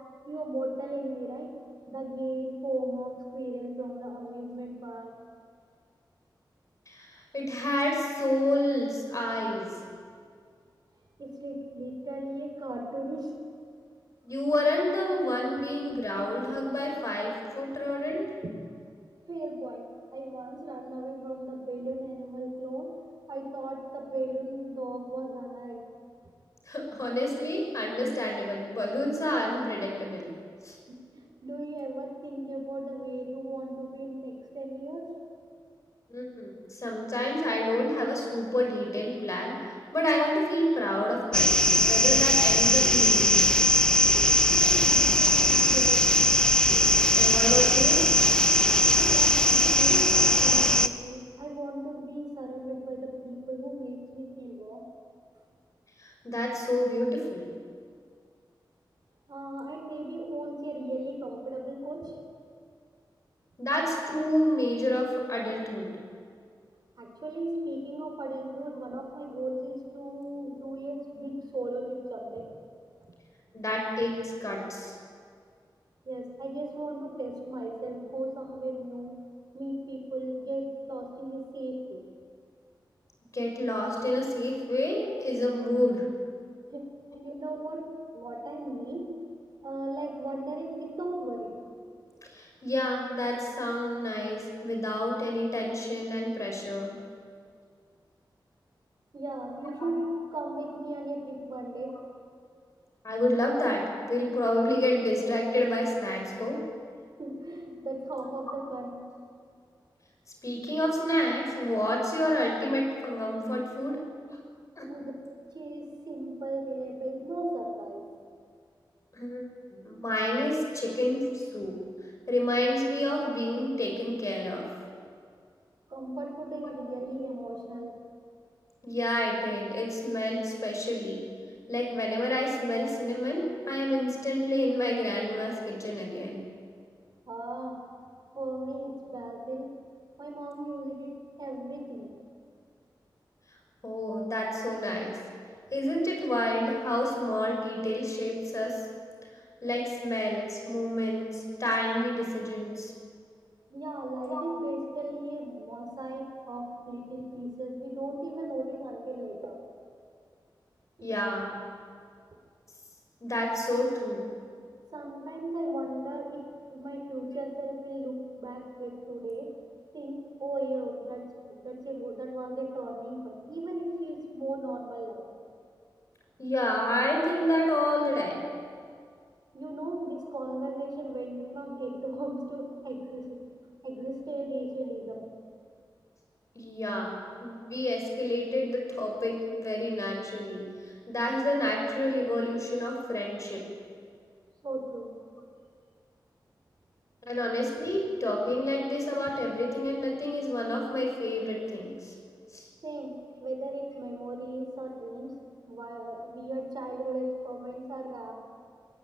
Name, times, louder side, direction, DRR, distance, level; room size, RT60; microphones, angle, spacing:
voice 1, 0.3-1.5 1.9-5.2 11.2-13.4 15.5-15.7 18.4-18.5 19.3-25.9 30.9-35.1 41.6-41.9 44.5-46.2 48.9-54.9 59.3-62.2 63.7-63.8 67.0-72.5 76.0-79.2 79.5-82.0 86.7-86.9 87.2-89.2 89.6-91.6 96.6-96.8 99.1-102.0 107.2-109.1 114.9-118.0 125.9-128.0 137.3-137.8 138.3-139.8 140.2-142.1 153.7-159.6 161.0-161.1 164.9-169.5 169.9-175.3 179.5-183.4 183.8-185.3 194.6-195.1 202.8-205.3 205.7-208.3, right 1 dB, 60° right, 3 dB, 4.3 m, -36 dB
voice 2, 6.9-9.7 14.2-18.2 26.7-30.3 30.6-30.8 36.1-43.5 47.1-48.1 56.0-57.5 63.6-66.0 73.5-75.0 83.3-86.0 92.3-97.0 103.0-106.6 110.4-114.0 114.8-114.9 119.1-119.4 119.7-121.7 122.3-124.7 128.8-131.2 131.7-136.4 143.8-145.2 145.7-148.8 149.6-152.9 154.2-154.4 161.0-161.6 163.2-164.3 176.4-178.4 186.5-190.6 191.1-193.6 197.3-202.1 202.5-202.7, left 1 dB, 40° left, 1 dB, 6.2 m, -29 dB
sound 1, 41.3-50.9, left 1 dB, 10° left, 0.9 m, -20 dB
22.0 x 21.5 x 9.1 m, 2.1 s
wide cardioid pair, 115°, 8 cm